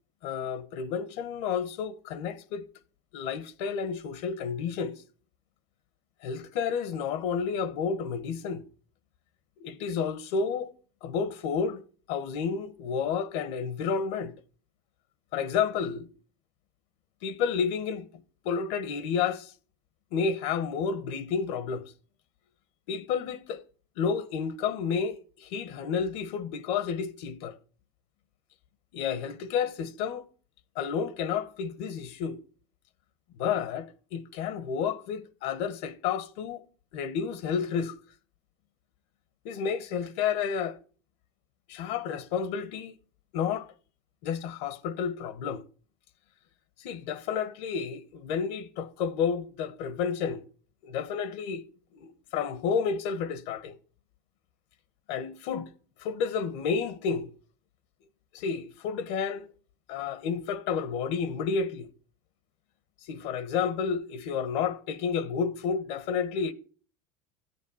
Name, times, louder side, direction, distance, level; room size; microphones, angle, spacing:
voice 1, 0.2-2.7 3.1-5.0 6.2-8.6 9.6-10.7 11.0-11.8 12.1-14.3 15.3-16.1 17.2-18.1 18.4-19.5 20.1-21.9 22.9-23.6 24.0-27.6 28.9-30.2 30.7-32.4 33.4-36.6 36.9-37.9 39.4-40.8 41.7-43.0 43.3-43.7 44.2-45.6 46.8-50.4 50.8-51.6 51.9-53.8 55.1-55.7 56.0-57.3 58.3-59.5 59.9-61.9 63.0-66.5, left 6 dB, 70° left, 1.2 m, -31 dB
14.0 x 8.4 x 7.0 m
cardioid pair, 150°, 15 cm